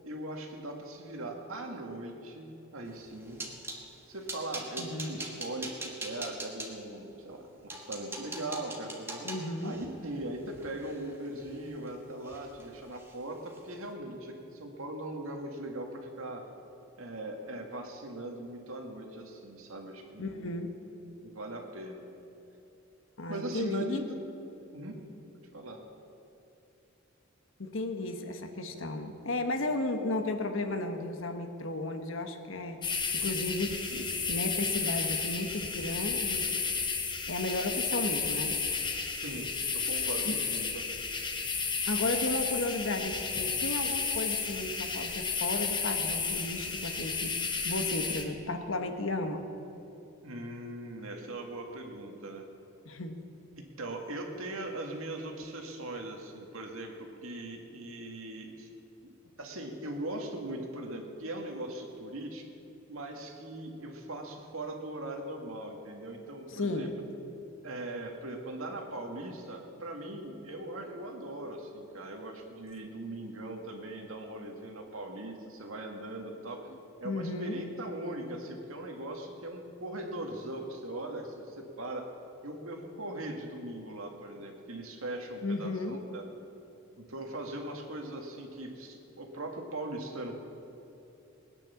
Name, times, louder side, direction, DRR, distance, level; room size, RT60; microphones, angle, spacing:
voice 1, 0.0-3.4 4.1-9.3 9.6-16.4 17.0-20.7 21.2-22.0 23.3-24.0 24.7-25.0 25.5-25.8 39.2-40.7 50.2-52.4 53.8-58.7 59.4-62.4 62.9-66.9 67.6-76.7 77.0-82.1 82.4-86.2 87.0-90.3, right 1 dB, 85° right, 2 dB, 2.1 m, -40 dB
man hitting rocks, 2.9-3.8 4.3-6.7 7.3-7.4 7.7-11.9 12.2-12.7 12.9-13.1 13.5-13.7, right 2 dB, 10° right, 1.6 m, -42 dB
voice 2, 4.8-5.2 9.2-9.8 20.2-20.7 23.2-24.0 27.6-32.8 33.1-36.5 37.3-38.6 40.2-40.4 41.9-47.3 47.6-49.4 52.8-53.2 66.5-66.9 77.0-77.6 85.4-86.0, left 2 dB, 70° left, 6 dB, 1.3 m, -34 dB
sound 1, 32.8-48.2, left 5 dB, 20° left, 1.2 m, -32 dB
20.0 x 9.9 x 7.1 m, 2.9 s
head